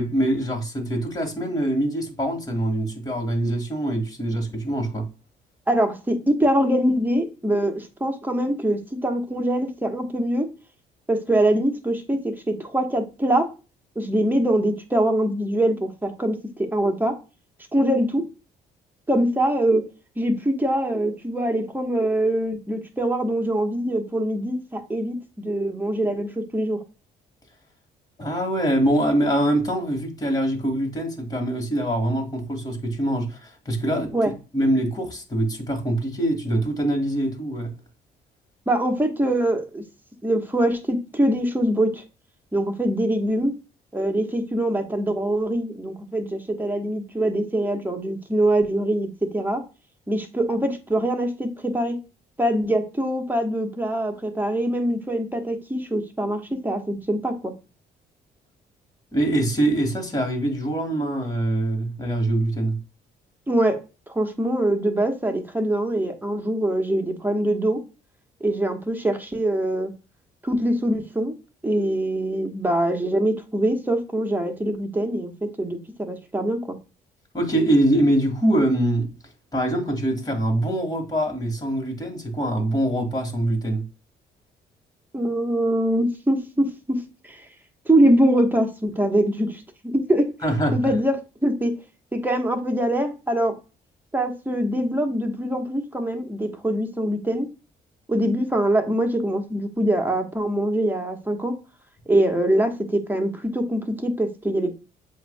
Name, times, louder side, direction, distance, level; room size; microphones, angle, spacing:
voice 1, 0.0-5.1 28.2-37.7 59.1-62.8 77.3-79.1 79.5-83.8 90.4-91.0, right 1 dB, 20° left, 1.9 m, -24 dB
voice 2, 5.7-10.5 11.1-13.5 13.9-17.1 17.7-18.2 19.1-19.8 20.2-26.8 34.1-34.3 38.7-39.8 40.2-42.0 42.5-43.5 43.9-49.6 50.1-52.0 52.4-57.5 63.5-63.8 64.1-67.8 68.4-69.9 70.4-71.3 71.6-75.3 75.6-76.8 85.1-87.5 87.8-90.3 90.7-91.1 91.4-91.7 92.1-93.6 94.1-97.5 98.1-101.5 102.1-104.7, right 1 dB, 10° right, 1.2 m, -23 dB
7.8 x 2.7 x 2.2 m
supercardioid pair, 60°, 18 cm